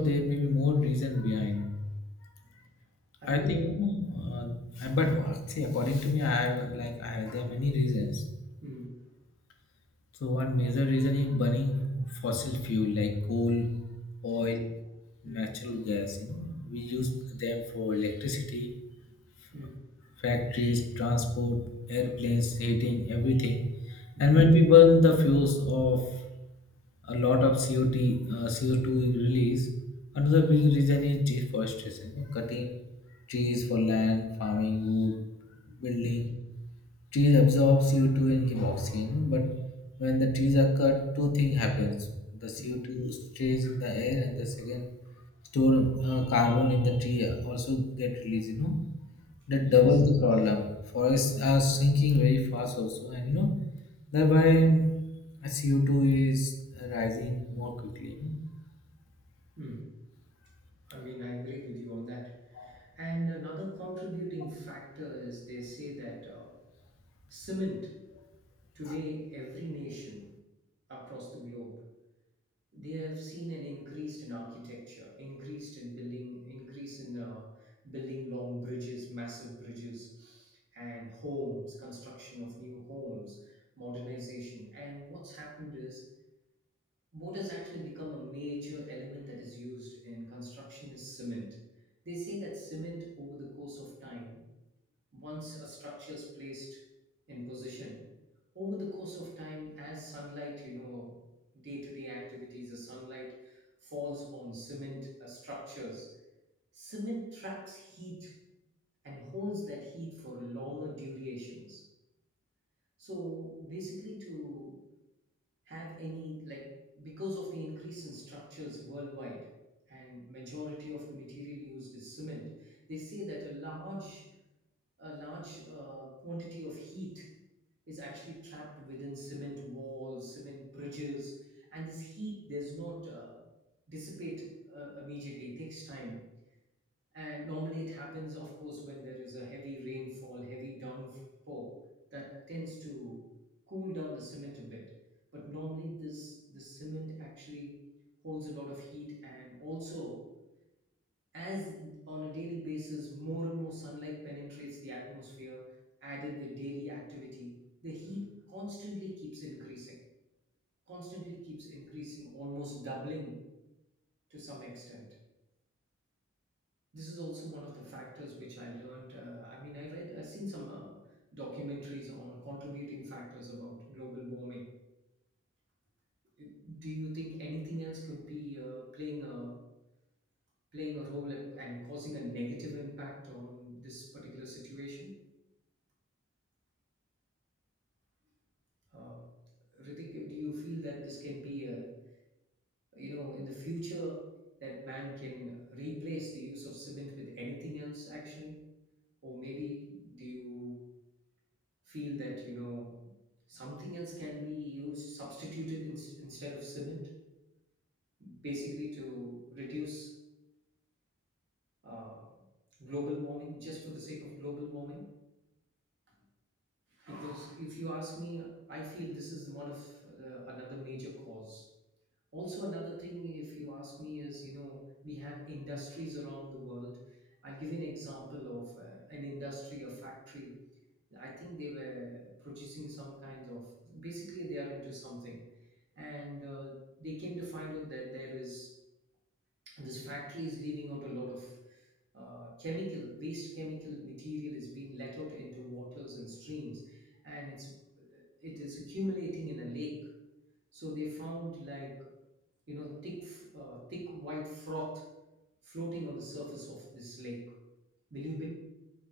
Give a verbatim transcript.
there may be more reason behind. I think, uh, but see, according to me, I have like I there are many reasons. So one major reason is burning fossil fuel like coal, oil, natural gas. You know, we use them for electricity, factories, transport, airplanes, heating, everything. And when we burn the fuels of a lot of C O two, uh, C O two release, another big reason is deforestation. You know, cutting trees for land, farming, wood, building. Trees absorb C O two and give oxygen, but when the trees are cut, two things happens. The C O two stays in the air, and the second, store uh, carbon in the tree also get released. You know, that doubles the problem. Forests are sinking very fast also, and you know, thereby C O two is rising more quickly. You know. I mean, I agree with you on that. And another contributing factor is they say that uh, cement, today, every nation across the globe, they have seen an increased in architecture, increased in building, increase in uh, building long bridges, massive bridges, and homes, construction of new homes, modernization. And what's happened is what has actually become a major element that is used in construction is cement. They say that cement over the course of time, once a structure is placed in position, over the course of time, as sunlight, you know, day-to-day activities, the sunlight falls on cement uh, structures, cement traps heat and holds that heat for longer durations. So basically, to have any like, because of the increase in structures worldwide and majority of the material used is cement, they say that a large a large uh, quantity of heat is actually trapped within cement walls, cement bridges, and this heat does not uh, dissipate uh, immediately. It takes time, and normally it happens, of course, when there is a heavy rainfall, heavy downpour, that tends to cool down the cement a bit. But normally this the cement actually holds a lot of heat, and also, as on a daily basis more and more sunlight penetrates the atmosphere, added with daily activity, the heat constantly keeps increasing, constantly keeps increasing, almost doubling to some extent. This is also one of the factors which I learned. uh, I mean, I read, I've seen some uh, documentaries on contributing factors about global warming. Do you think anything else could be uh, playing a playing a role and causing a negative impact on this particular situation? Uh, Ritik, do you feel that this can be a, you know, in the future, that man can replace the use of cement with anything else actually? Or maybe do you feel that, you know, something else can be used, substituted in, instead of cement, basically to reduce uh, global warming, just for the sake of global warming? Because if you ask me, I feel this is one of the, another major cause. Also, another thing, if you ask me, is, you know, we have industries around the world. I'll give you an example of uh, an industry, a factory. I think they were producing some kinds of, basically they are into something, and uh, they came to find out that there is, this factory is leaving out a lot of uh, chemical waste, chemical material is being let out into waters and streams, and it's it is accumulating in a lake. So they found, like, you know, thick f- uh, thick white froth floating on the surface of this lake. Will you believe?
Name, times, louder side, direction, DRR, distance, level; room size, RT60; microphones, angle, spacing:
voice 1, 0.0-1.8 3.3-8.3 10.2-14.0 14.2-14.6 15.2-18.7 20.2-26.2 27.0-29.8 30.1-32.8 33.3-35.1 35.8-36.2 37.1-39.6 40.0-42.1 42.4-44.9 45.5-48.9 49.5-53.6 54.1-54.9 55.4-58.4 62.6-62.7, left 2 dB, 75° left, 5 dB, 0.3 m, -26 dB
voice 2, 3.2-3.8 8.6-9.0 14.3-14.5 15.2-15.5 17.1-17.2 19.5-19.8 24.1-24.3 36.0-36.2 42.6-42.9 49.6-50.0 59.6-59.9 60.9-66.5 67.3-68.0 68.7-70.4 70.9-71.8 72.7-86.1 87.1-91.5 92.0-94.4 95.1-96.8 97.3-98.1 98.5-101.2 101.5-106.2 106.7-108.4 109.0-111.9 113.0-114.8 115.7-119.5 119.9-124.3 125.0-127.3 127.9-133.4 133.9-136.2 137.1-141.2 141.5-141.8 142.1-143.2 143.7-144.9 145.3-147.8 148.2-150.2 151.3-160.0 160.9-163.4 164.3-165.1 166.9-171.0 171.3-174.7 176.4-179.6 180.7-185.2 188.9-189.3 189.7-192.0 192.9-194.3 194.6-198.6 199.2-200.8 201.9-203.1 203.5-207.1 208.2-210.2 211.8-212.5 212.8-215.1 217.0-221.7 222.3-227.0 227.4-230.5 231.1-235.4 236.0-238.8 239.7-241.9 242.1-250.1 250.7-252.1 252.7-255.2 255.6-257.5 258.1-258.5, equal, 55° right, -2 dB, 0.7 m, -42 dB
2.3 x 2.3 x 2.3 m, 0.95 s
head